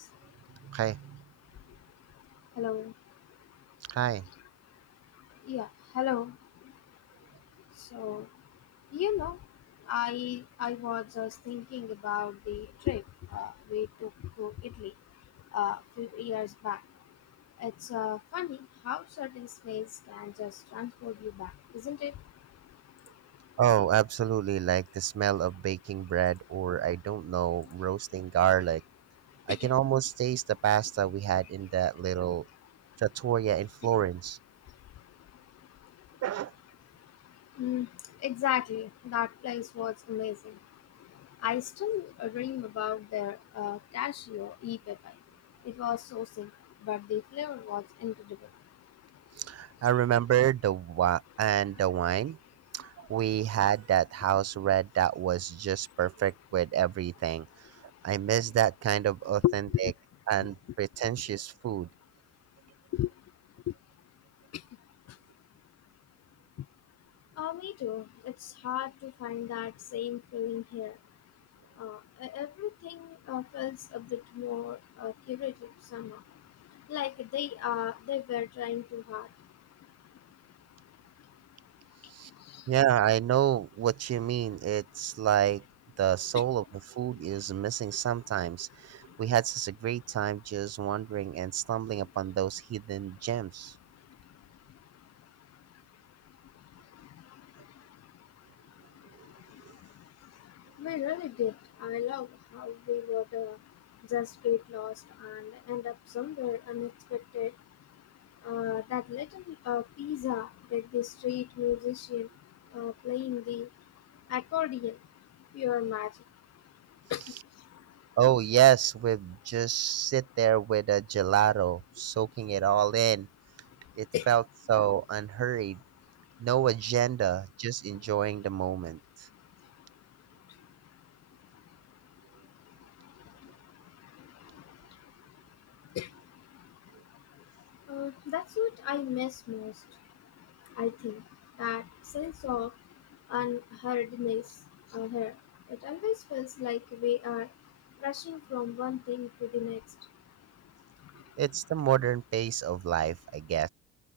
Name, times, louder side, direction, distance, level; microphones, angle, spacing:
voice 1, 0.7-1.2 3.9-4.2 23.6-28.8 29.5-32.4 33.0-34.4 36.2-36.5 49.4-52.4 52.7-57.5 58.0-59.9 60.3-61.9 82.1-82.3 82.7-85.6 86.0-93.7 118.2-123.3 124.0-124.4 124.7-125.8 126.4-129.0 151.4-153.7, right 11 dB, 45° right, 1.1 m, -28 dB
voice 2, 2.6-2.9 5.5-5.7 5.9-6.3 7.9-8.2 8.9-9.4 9.9-13.0 13.3-14.1 14.4-14.5 14.8-14.9 15.5-16.8 17.6-18.6 18.9-19.8 20.1-21.5 21.8-22.1 29.5-29.6 37.6-37.9 38.2-40.4 41.4-44.9 45.7-46.5 46.9-48.1 59.4-59.5 59.8-59.9 63.0-63.1 67.4-68.0 68.6-70.9 71.8-73.0 73.3-75.5 75.9-76.2 76.9-79.3 100.8-101.5 101.8-102.3 102.5-103.6 104.1-104.9 105.2-107.5 108.5-112.3 112.7-113.7 114.3-114.9 115.6-116.1 117.1-117.2 124.1-124.2 136.0-136.1 137.9-139.7 140.8-141.2 141.6-141.8 142.1-142.7 143.3-144.4 144.9-145.3 145.8-147.5 148.0-149.8, left 12 dB, 45° left, 0.9 m, -34 dB
hypercardioid pair, 60°, 34 cm